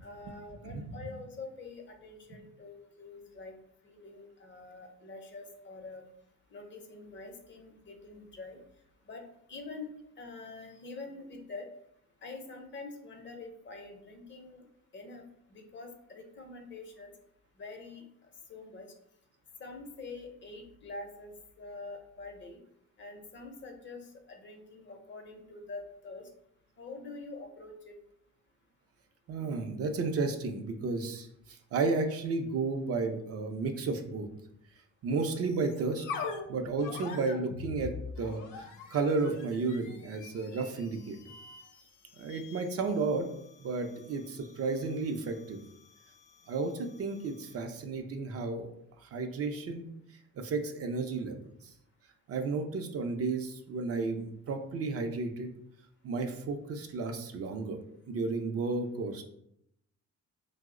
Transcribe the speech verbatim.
Uh, but I also pay attention to cues like feeling uh, luscious or uh, noticing my skin getting dry. But even uh, even with that, I sometimes wonder if I am drinking enough because recommendations vary so much. Some say eight glasses uh, per day, and some suggest drinking according to the thirst. How do you approach it? Hmm, that's interesting because I actually go by a mix of both, mostly by thirst, but also by looking at the color of my urine as a rough indicator. Uh, It might sound odd, but it's surprisingly effective. I also think it's fascinating how hydration affects energy levels. I've noticed on days when I'm properly hydrated, my focus lasts longer during work or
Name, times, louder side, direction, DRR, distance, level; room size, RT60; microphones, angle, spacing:
voice 1, 0.0-3.5 3.8-6.1 6.5-8.6 9.1-11.7 12.2-14.6 14.9-15.2 15.5-17.1 17.6-18.1 18.5-18.9 19.6-22.6 23.0-26.3 26.8-27.9, left 3 dB, 40° left, 4 dB, 0.6 m, -45 dB
voice 2, 0.6-1.1 29.3-34.3 35.0-36.0 36.5-41.2 42.2-43.3 43.6-45.6 46.5-48.7 49.0-49.9 50.4-51.4 52.3-55.5 56.0-57.8 58.1-59.3, right 3 dB, 50° right, 6 dB, 0.4 m, -33 dB
sound 1, 35.2-47.7, left 4 dB, 85° left, 0.5 m, -45 dB
2.9 x 2.0 x 3.6 m, 0.75 s
cardioid pair, 90°, 30 cm